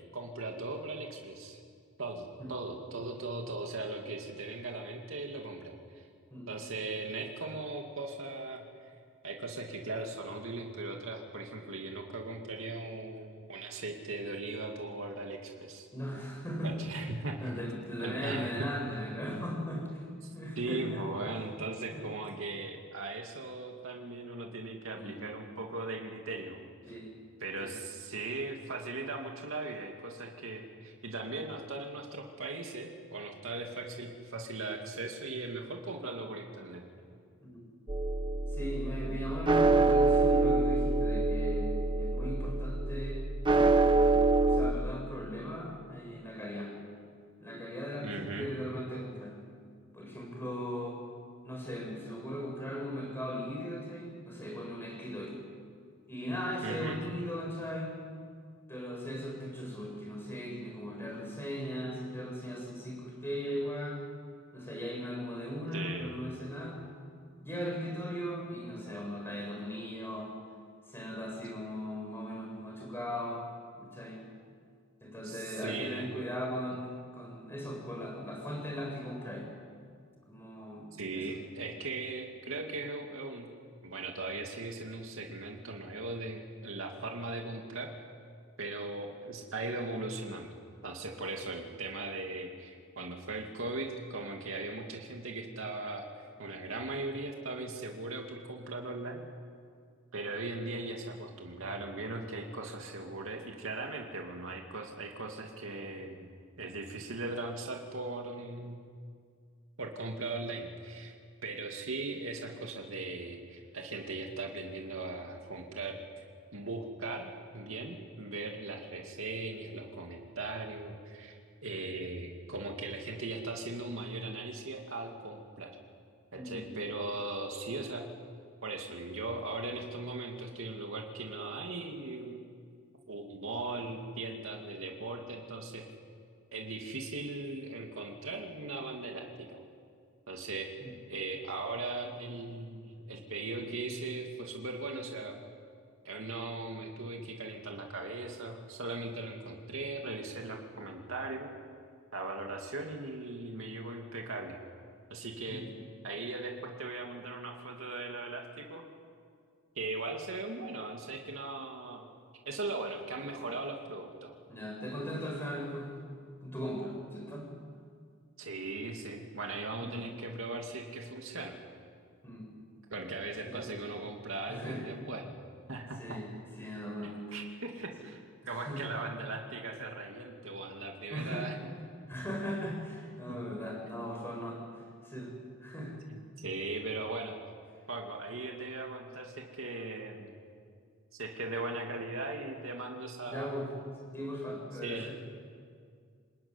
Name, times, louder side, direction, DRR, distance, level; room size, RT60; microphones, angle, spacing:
voice 1, 0.1-1.6 2.0-6.1 6.5-8.7 9.2-15.9 16.6-17.4 18.0-18.7 20.2-26.7 27.4-36.8 48.0-48.5 56.6-57.0 65.7-66.2 75.2-76.1 81.0-83.5 83.8-87.9 88.6-99.2 100.1-106.3 106.6-108.8 109.8-111.1 111.4-116.2 116.5-125.8 126.3-128.0 128.6-132.5 133.1-135.9 136.5-139.6 140.3-140.7 141.1-145.4 146.0-151.5 152.1-154.6 155.1-155.6 156.0-158.8 159.8-162.0 162.5-164.3 168.4-171.6 172.9-175.3 175.7-176.2 177.0-178.2 178.5-181.6 183.3-183.4 186.1-187.4 187.9-190.3 191.2-193.5 194.8-195.1, right 2 dB, 85° right, 2 dB, 2.5 m, -39 dB
voice 2, 15.9-17.1 17.4-21.0 21.9-22.0 24.9-25.2 26.9-27.1 27.6-27.7 37.4-37.7 38.5-43.2 43.7-46.7 47.4-49.4 49.9-51.0 51.4-55.3 56.1-57.9 58.7-64.0 64.5-66.8 67.4-70.3 70.9-73.5 73.8-74.2 75.0-79.5 80.3-81.4 126.3-126.6 140.8-140.9 155.5-155.7 164.5-165.9 166.4-167.5 169.8-170.1 172.2-172.5 173.4-173.7 174.5-174.8 176.0-176.3 176.6-177.4 178.0-178.1 178.4-179.0 181.1-181.5 182.1-184.6 185.0-185.3 185.6-185.9 193.3-193.7 194.1-195.1, equal, 10° left, -1 dB, 7.4 m, -38 dB
sound 1, 37.9-44.7, right 3 dB, 25° right, 0.7 m, -26 dB
26.5 x 20.5 x 9.8 m, 2.1 s
head